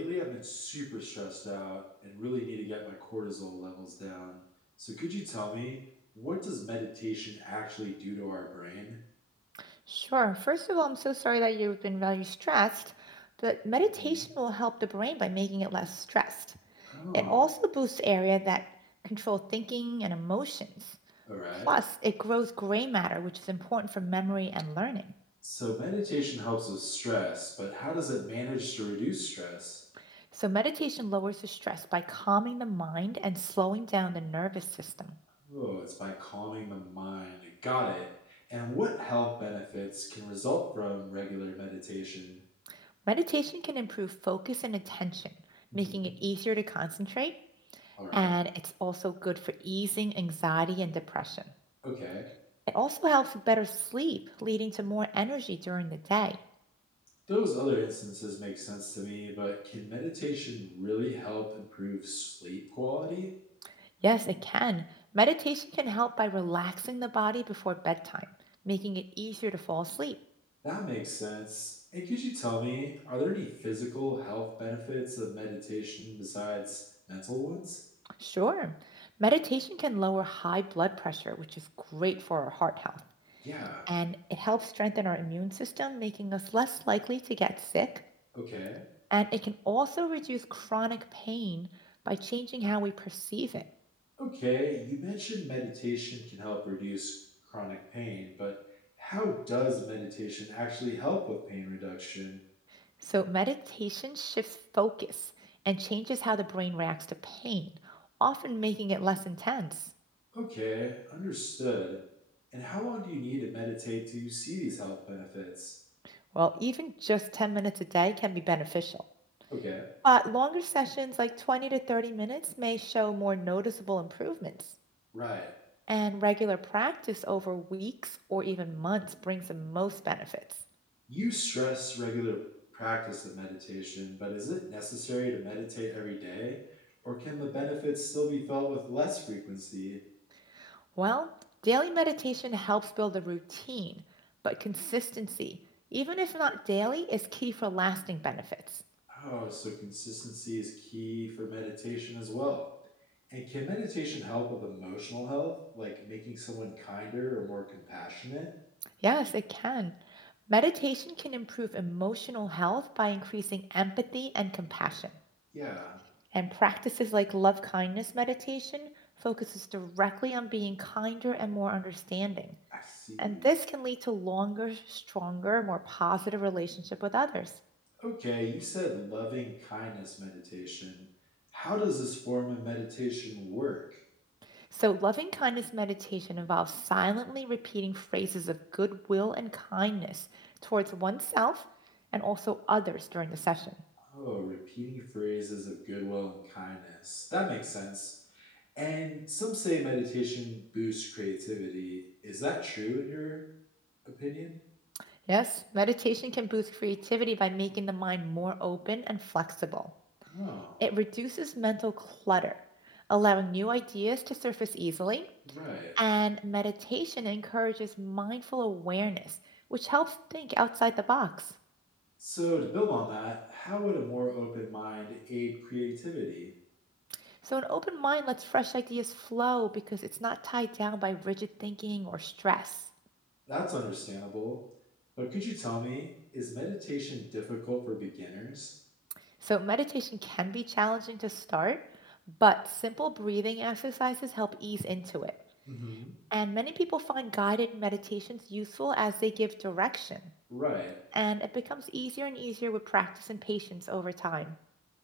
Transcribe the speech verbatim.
Lately I've been super stressed out and really need to get my cortisol levels down. So could you tell me, what does meditation actually do to our brain? Sure. First of all, I'm so sorry that you've been very stressed. But Hmm. meditation will help the brain by making it less stressed. It Oh, also boosts area that control thinking and emotions. all right. Plus, it grows gray matter, which is important for memory and learning. So meditation helps with stress, but how does it manage to reduce stress? So, meditation lowers the stress by calming the mind and slowing down the nervous system. Oh, it's by calming the mind. Got it. And what health benefits can result from regular meditation? Meditation can improve focus and attention, making it Hmm. easier to concentrate. All right. And it's also good for easing anxiety and depression. Okay. It also helps with better sleep, leading to more energy during the day. Those other instances make sense to me, but can meditation really help improve sleep quality? Yes, it can. Meditation can help by relaxing the body before bedtime, making it easier to fall asleep. That makes sense. And could you tell me, are there any physical health benefits of meditation besides mental ones? Sure, meditation can lower high blood pressure, which is great for our heart health. Yeah. And it helps strengthen our immune system, making us less likely to get sick. Okay. And it can also reduce chronic pain by changing how we perceive it. Okay. You mentioned meditation can help reduce chronic pain, but how does meditation actually help with pain reduction? So, meditation shifts focus and changes how the brain reacts to pain, often making it less intense. Okay, understood. And how long do you need to meditate to see these health benefits? Well, even just ten minutes a day can be beneficial. Okay. But longer sessions, like twenty to thirty minutes, may show more noticeable improvements. Right. And regular practice over weeks or even months brings the most benefits. You stress regular practice of meditation, but is it necessary to meditate every day? Or can the benefits still be felt with less frequency? Well, daily meditation helps build a routine, but consistency, even if not daily, is key for lasting benefits. Oh, so consistency is key for meditation as well. And can meditation help with emotional health, like making someone kinder or more compassionate? Yes, it can. Meditation can improve emotional health by increasing empathy and compassion. Yeah. And practices like love kindness meditation focuses directly on being kinder and more understanding. I And see. this can lead to longer, stronger, more positive relationship with others. Okay, you said loving kindness meditation. How does this form of meditation work? So loving kindness meditation involves silently repeating phrases of goodwill and kindness towards oneself and also others during the session. Oh, repeating phrases of goodwill and kindness. That makes sense. And some say meditation boosts creativity. Is that true in your opinion? Yes, meditation can boost creativity by making the mind more open and flexible. Oh, It reduces mental clutter, allowing new ideas to surface easily. right. And meditation encourages mindful awareness, which helps think outside the box. So, to build on that, how would a more open mind aid creativity? So, an open mind lets fresh ideas flow because it's not tied down by rigid thinking or stress. That's understandable. But could you tell me, is meditation difficult for beginners? So, meditation can be challenging to start, but simple breathing exercises help ease into it. Hmm. And many people find guided meditations useful as they give direction, Right. and it becomes easier and easier with practice and patience over time.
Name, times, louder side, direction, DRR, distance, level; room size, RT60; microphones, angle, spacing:
voice 1, 0.0-4.4 4.8-5.8 6.1-9.0 16.9-17.4 21.3-21.7 25.4-29.8 35.4-42.4 45.7-46.1 48.0-48.3 51.8-52.3 57.3-63.3 70.6-76.8 77.1-77.8 83.4-83.8 88.3-88.8 94.2-97.1 97.5-98.5 99.0-102.4 110.3-112.0 112.5-115.7 119.5-119.8 125.1-125.5 131.1-132.4 132.7-136.6 137.0-140.0 149.1-152.7 153.3-158.5 165.5-166.0 172.7-173.5 178.0-181.1 181.5-184.0 194.1-203.4 204.0-204.6 210.3-210.8 215.4-215.9 222.2-226.5 233.5-234.6 235.2-238.7 245.7-246.1 250.5-250.9, left 1 dB, 25° left, -5 dB, 5.2 m, -36 dB
voice 2, 9.6-16.4 16.8-18.6 19.0-21.0 21.7-25.0 29.9-35.1 42.7-45.3 45.7-47.3 47.7-51.4 52.7-56.4 63.6-68.3 68.6-70.1 78.2-82.9 83.9-87.9 89.1-91.7 92.1-93.6 103.0-109.9 116.0-119.0 120.0-124.5 125.9-130.4 140.5-141.3 141.6-144.0 144.4-145.6 145.9-148.8 159.0-165.1 166.3-168.9 169.2-172.4 173.2-177.5 184.5-191.6 192.1-193.7 205.0-209.8 210.8-212.5 212.9-215.3 216.0-219.3 219.7-221.5 227.2-232.8 239.4-245.3 245.9-246.0 246.3-250.2 251.2-254.6, right 3 dB, 20° right, 11 dB, 0.5 m, -31 dB
25.5 x 9.1 x 3.4 m, 0.77 s
head